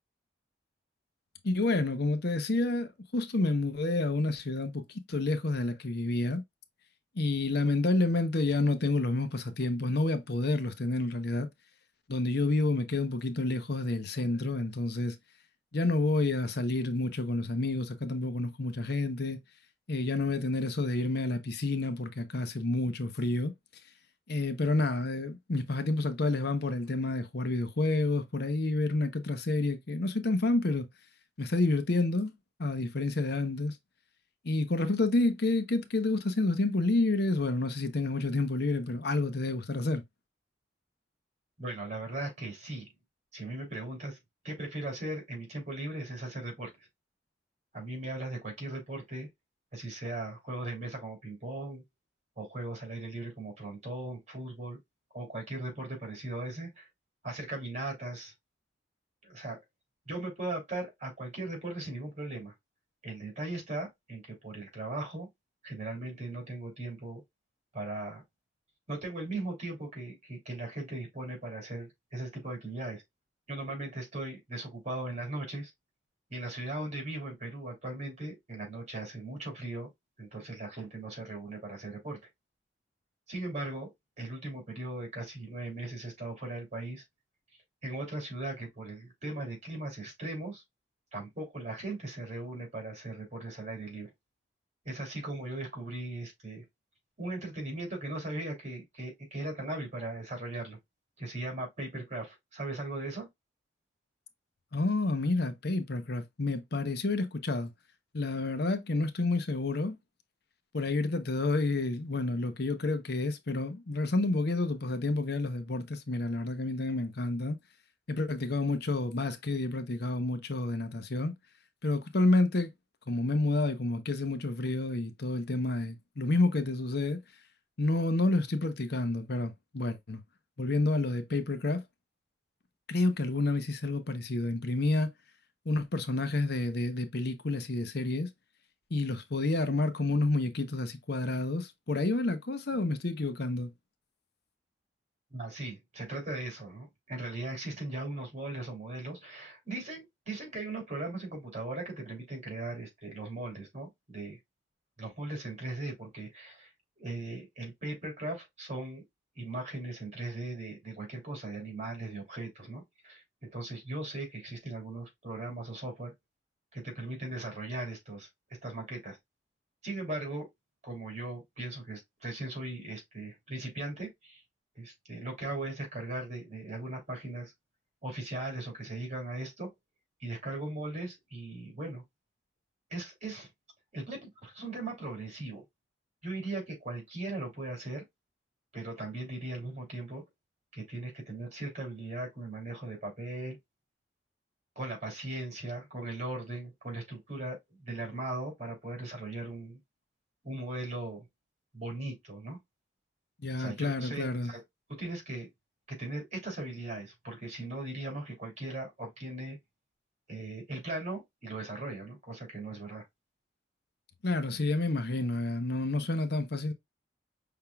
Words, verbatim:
Y bueno, como te decía, justo me mudé a una ciudad un poquito lejos de la que vivía y lamentablemente ya no tengo los mismos pasatiempos, no voy a poderlos tener en realidad. Donde yo vivo me queda un poquito lejos del centro, entonces ya no voy a salir mucho con los amigos, acá tampoco conozco mucha gente, eh, ya no voy a tener eso de irme a la piscina porque acá hace mucho frío. Eh, pero nada, eh, mis pasatiempos actuales van por el tema de jugar videojuegos, por ahí ver una que otra serie que no soy tan fan, pero me está divirtiendo, a diferencia de antes. Y con respecto a ti, ¿qué, qué, qué te gusta hacer en tus tiempos libres? Bueno, no sé si tengas mucho tiempo libre, pero algo te debe gustar hacer. Bueno, la verdad es que sí. Si a mí me preguntas qué prefiero hacer en mis tiempos libres es hacer deportes. A mí me hablas de cualquier deporte, así sea juegos de mesa como ping-pong, o juegos al aire libre como frontón, fútbol, o cualquier deporte parecido a ese, hacer caminatas. O sea, yo me puedo adaptar a cualquier deporte sin ningún problema. El detalle está en que por el trabajo generalmente no tengo tiempo para, no tengo el mismo tiempo que, que, que la gente dispone para hacer ese tipo de actividades. Yo normalmente estoy desocupado en las noches y en la ciudad donde vivo, en Perú actualmente, en la noche hace mucho frío, entonces la gente no se reúne para hacer deporte. Sin embargo, el último periodo de casi nueve meses he estado fuera del país, en otra ciudad que por el tema de climas extremos, tampoco la gente se reúne para hacer deportes al aire libre. Es así como yo descubrí este, un entretenimiento que no sabía que, que, que era tan hábil para desarrollarlo, que se llama Papercraft. ¿Sabes algo de eso? Oh, mira, Papercraft, me pareció haber escuchado. La verdad que no estoy muy seguro. Por ahí ahorita te doy, bueno, lo que yo creo que es, pero regresando un poquito a tu pasatiempo que eran los deportes, mira, la verdad que a mí también me encanta. He practicado mucho básquet y he practicado mucho de natación, pero actualmente, como me he mudado y como aquí hace mucho frío y todo el tema de lo mismo que te sucede, no, no lo estoy practicando, pero bueno, volviendo a lo de Papercraft, creo que alguna vez hice algo parecido. Imprimía unos personajes de, de- de películas y de series y los podía armar como unos muñequitos así cuadrados. ¿Por ahí va la cosa o me estoy equivocando? Ah, sí, se trata de eso, ¿no? En realidad existen ya unos moldes o modelos. Dicen, dicen que hay unos programas en computadora que te permiten crear este, los moldes, ¿no? De los moldes en tres D, porque eh, el papercraft son imágenes en tres D de, de cualquier cosa, de animales, de objetos, ¿no? Entonces yo sé que existen algunos programas o software que te permiten desarrollar estos, estas maquetas. Sin embargo, como yo pienso que recién soy este, principiante, este, lo que hago es descargar de, de algunas páginas oficiales o que se dedican a esto y descargo moldes y bueno, es, es, el play es un tema progresivo. Yo diría que cualquiera lo puede hacer, pero también diría al mismo tiempo que tienes que tener cierta habilidad con el manejo de papel, con la paciencia, con el orden, con la estructura del armado para poder desarrollar un, un modelo bonito, ¿no? O sea, Ya, yo claro, sé, o claro. sea, tú tienes que, que tener estas habilidades, porque si no diríamos que cualquiera obtiene eh, el plano y lo desarrolla, ¿no? Cosa que no es verdad. Claro, sí, ya me imagino. Ya. No, no suena tan fácil.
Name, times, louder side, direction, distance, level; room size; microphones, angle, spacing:
voice 1, 1.4-6.4 7.2-11.5 12.1-15.2 15.7-19.4 19.9-23.5 24.3-30.9 31.4-32.3 32.6-33.8 34.4-40.0 104.7-107.7 108.1-110.0 110.7-117.6 118.1-121.3 121.8-122.7 123.1-127.2 127.8-130.2 130.6-131.8 132.9-135.1 135.7-138.3 138.9-143.7 203.4-204.5 214.2-216.7, left 2 dB, 60° left, 0.8 m, -29 dB
voice 2, 41.6-42.9 43.3-44.2 44.4-46.7 47.7-49.3 49.7-51.8 52.4-54.8 55.1-56.9 57.2-58.3 59.2-59.6 60.0-62.5 63.0-65.3 65.6-67.2 67.7-68.2 68.9-73.0 73.5-75.7 76.3-79.9 80.2-82.2 83.3-87.0 87.8-90.6 91.1-94.1 94.8-96.6 97.2-100.8 101.2-103.3 145.3-154.4 155.0-156.7 157.0-159.0 159.3-166.1 166.7-168.3 168.6-169.2 169.8-170.5 170.8-174.4 174.7-177.5 178.0-179.7 180.2-182.0 182.9-183.5 183.9-185.6 186.2-188.0 188.7-190.2 190.7-193.6 194.7-199.8 200.4-201.2 201.7-202.6 203.6-204.6 204.9-205.5 205.9-209.6 210.3-213.0, right 2 dB, 40° right, 3.1 m, -38 dB
5.8 x 3.6 x 2.3 m
head